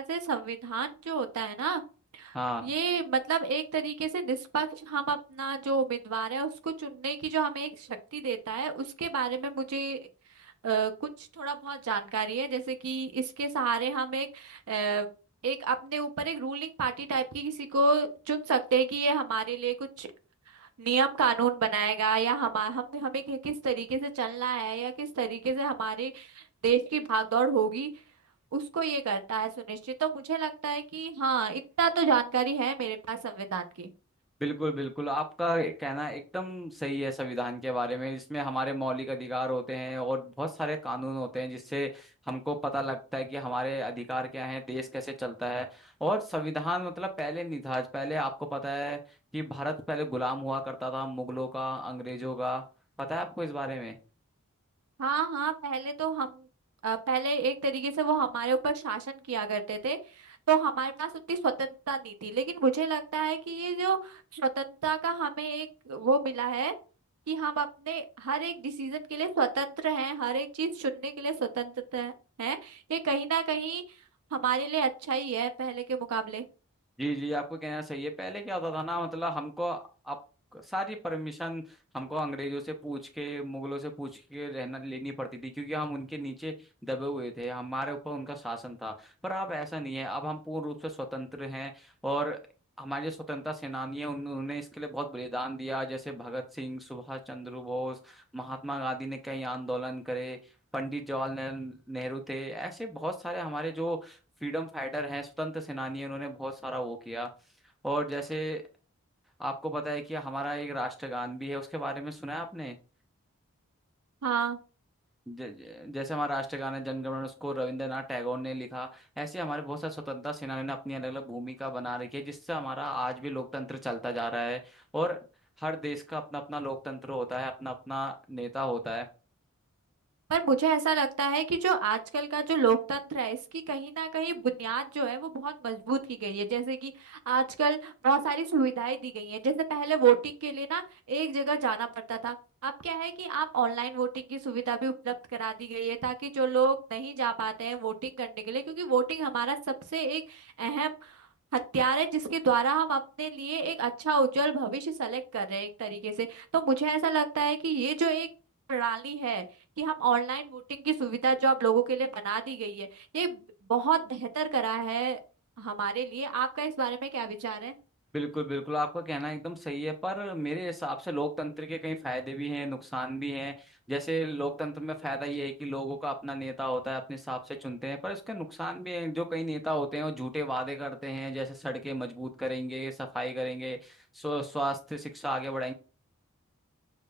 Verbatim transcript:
से संविधान जो होता है ना, हाँ ये मतलब एक तरीके से निष्पक्ष, हम अपना जो उम्मीदवार है उसको चुनने की जो हमें एक शक्ति देता है, उसके बारे में मुझे अ, कुछ थोड़ा बहुत जानकारी है। जैसे कि इसके सहारे हम एक अ, एक अपने ऊपर एक रूलिंग पार्टी टाइप की किसी को चुन सकते हैं कि ये हमारे लिए कुछ नियम कानून बनाएगा, या हम हम हमें कि- किस तरीके से चलना है, या किस तरीके से हमारे देश की भागदौड़ होगी, उसको ये करता है सुनिश्चित। तो मुझे लगता है कि हाँ, इतना तो जानकारी है मेरे पास संविधान की। बिल्कुल बिल्कुल, आपका कहना एकदम सही है संविधान के बारे में। इसमें हमारे मौलिक अधिकार होते हैं और बहुत सारे कानून होते हैं जिससे हमको पता लगता है कि हमारे अधिकार क्या हैं, देश कैसे चलता है। और संविधान मतलब पहले नहीं था, पहले आपको पता है कि भारत पहले गुलाम हुआ करता था, मुगलों का, अंग्रेजों का। पता है आपको इस बारे में? हाँ हाँ, पहले तो हम अ, पहले एक तरीके से वो हमारे ऊपर शासन किया करते थे, तो हमारे पास उतनी स्वतंत्रता नहीं थी। लेकिन मुझे लगता है कि ये जो स्वतंत्रता का हमें एक वो मिला है कि हम अपने हर एक डिसीजन के लिए स्वतंत्र हैं, हर एक चीज चुनने के लिए स्वतंत्र हैं, ये कहीं ना कहीं हमारे लिए अच्छा ही है पहले के मुकाबले। जी जी, आपको कहना सही है। पहले क्या होता था ना, मतलब हमको अब सारी परमिशन हमको अंग्रेजों से पूछ के, मुगलों से पूछ के रहना लेनी पड़ती थी, क्योंकि हम उनके नीचे दबे हुए थे, हमारे ऊपर उनका शासन था। पर अब ऐसा नहीं है, अब हम पूर्ण रूप से स्वतंत्र हैं। और हमारे जो स्वतंत्रता सेनानी हैं उन्होंने इसके लिए बहुत बलिदान दिया, जैसे भगत सिंह, सुभाष चंद्र बोस, महात्मा गांधी ने कई आंदोलन करे, पंडित जवाहरलाल नेहरू थे। ऐसे बहुत सारे हमारे जो फ्रीडम फाइटर हैं, स्वतंत्र सेनानी हैं, उन्होंने बहुत सारा वो किया। और जैसे आपको पता है कि हमारा एक राष्ट्रगान भी है, उसके बारे में सुना है आपने? हाँ ज, ज- जैसे हमारा राष्ट्रगान है जन गण मन, उसको रविंद्रनाथ टैगोर ने लिखा। ऐसे हमारे बहुत सारे स्वतंत्रता सेनानियों ने अपनी अलग अलग भूमिका बना रखी है, जिससे हमारा आज भी लोकतंत्र चलता जा रहा है। और हर देश का अपना अपना लोकतंत्र होता है, अपना अपना नेता होता है। पर मुझे ऐसा लगता है कि जो आजकल का जो लोकतंत्र है, इसकी कहीं ना कहीं बुनियाद जो है वो बहुत मजबूत की गई है। जैसे कि आजकल बहुत सारी सुविधाएं दी गई हैं। जैसे पहले वोटिंग के लिए ना एक जगह जाना पड़ता था, अब क्या है कि आप ऑनलाइन वोटिंग की सुविधा भी उपलब्ध करा दी गई है, ताकि जो लोग नहीं जा पाते हैं वोटिंग करने के लिए, क्योंकि वोटिंग हमारा सबसे एक अहम हथियार है जिसके द्वारा हम अपने लिए एक अच्छा उज्जवल भविष्य सेलेक्ट कर रहे हैं एक तरीके से। तो मुझे ऐसा लगता है कि ये जो एक प्रणाली है कि हम ऑनलाइन वोटिंग की सुविधा जो आप लोगों के लिए बना दी गई है, ये बहुत बेहतर करा है हमारे लिए। आपका इस बारे में क्या विचार है? बिल्कुल बिल्कुल, आपका कहना एकदम सही है। पर मेरे हिसाब से लोकतंत्र के कई फायदे भी हैं, नुकसान भी हैं। जैसे लोकतंत्र में फायदा ये है कि लोगों का अपना नेता होता है, अपने हिसाब से चुनते हैं। पर इसके नुकसान भी हैं, जो कई नेता होते हैं वो झूठे वादे करते हैं, जैसे सड़कें मजबूत करेंगे, सफाई करेंगे, स्व- स्वास्थ्य शिक्षा आगे बढ़ाएंगे।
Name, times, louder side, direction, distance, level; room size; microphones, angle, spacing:
voice 1, 0.0-1.8 2.1-2.4 2.6-10.0 10.6-15.1 15.4-20.1 20.8-27.9 28.5-33.9 55.0-56.4 56.8-60.0 60.2-66.7 67.3-72.1 72.4-73.8 74.3-76.4 114.2-114.6 130.3-140.8 141.1-142.4 142.6-149.6 149.9-151.1 151.5-158.3 158.7-159.4 159.8-163.4 163.7-165.2 165.6-167.8, right 5 dB, 90° right, 0.5 m, -29 dB
voice 2, 2.3-2.7 34.4-49.0 49.3-52.6 53.0-54.0 77.0-79.8 80.0-80.2 80.5-81.6 81.9-86.5 86.8-92.4 92.8-100.4 100.7-107.3 107.8-108.6 109.4-112.8 115.3-125.2 125.6-129.1 168.1-185.7, equal, ahead, 0.4 m, -34 dB
6.3 x 2.1 x 2.2 m
head